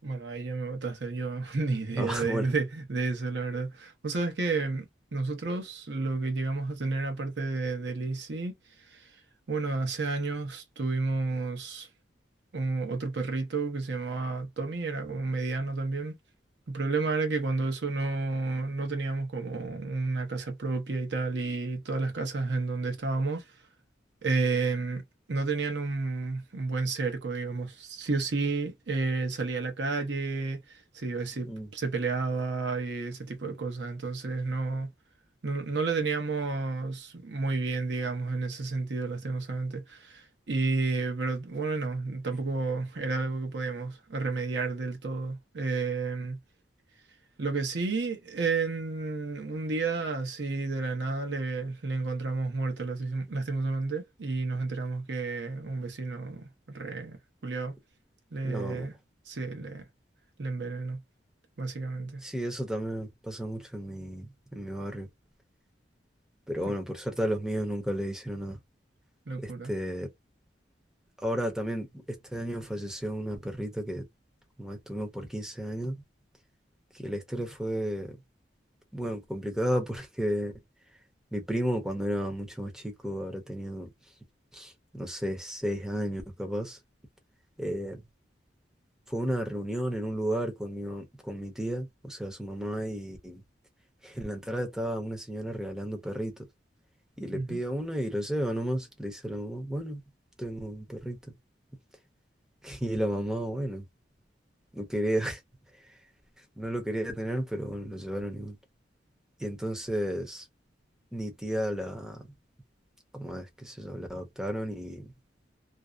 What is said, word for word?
Bueno, ahí ya me mataste, yo ni idea Ah, de, bueno. de- de eso, la verdad. Vos sabes que nosotros lo que llegamos a tener aparte de, del Easy, bueno, hace años tuvimos un- otro perrito que se llamaba Tommy, era como mediano también. El problema era que cuando eso no, no teníamos como una casa propia y tal, y todas las casas en donde estábamos em, no tenían un, un buen cerco, digamos. Sí o sí eh, salía a la calle, sí o sí Mm. se peleaba y ese tipo de cosas. Entonces no, no, no le teníamos muy bien, digamos, en ese sentido, lastimosamente. Y, pero bueno, no, tampoco era algo que podíamos remediar del todo. Em, lo que sí, en un día así de la nada le, le encontramos muerto lastim- lastimosamente y nos enteramos que un vecino re culiao le, No, sí, le, le envenenó, básicamente. sí, eso también pasa mucho en mi, en mi barrio. Pero Qué bueno, por suerte a los míos nunca le hicieron nada. locura. Este, ahora también, este año falleció una perrita que, como estuvimos por quince años, que la historia fue, bueno, complicada porque mi primo cuando era mucho más chico, ahora tenía, no sé, seis años capaz, eh, fue una reunión en un lugar con mi, ma- con mi tía, o sea, su mamá, y, y en la entrada estaba una señora regalando perritos. Y le Ujú. pide a uno y lo lleva nomás. Le dice a la mamá, bueno, tengo un perrito. Y la mamá, bueno, no quería, no lo quería tener, pero bueno, lo llevaron igual. Y entonces mi tía la, ¿cómo es que se llama? La adoptaron y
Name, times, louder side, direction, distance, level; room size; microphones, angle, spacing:
voice 1, 0.0-8.5 8.9-9.1 9.5-11.9 12.5-16.1 16.7-23.6 24.2-25.0 25.3-34.9 35.4-46.4 47.4-57.7 58.3-58.9 59.3-59.8 60.4-61.0 61.6-62.2 66.6-66.7 69.3-69.7 97.3-97.6, right 3 dB, 70° right, 0.8 m, -31 dB
voice 2, 2.0-2.5 31.5-31.7 42.3-42.4 58.4-58.9 62.2-65.1 66.5-68.6 69.4-70.1 71.2-74.1 74.6-76.0 76.9-78.2 78.9-80.5 81.3-83.9 84.5-86.8 87.6-88.0 89.1-93.4 94.0-96.3 97.2-100.0 100.4-101.3 102.6-103.8 104.7-105.4 106.6-108.6 109.4-110.4 111.1-112.3 113.1-115.1, equal, 5° right, 0.7 m, -33 dB
2.6 x 2.0 x 2.3 m
head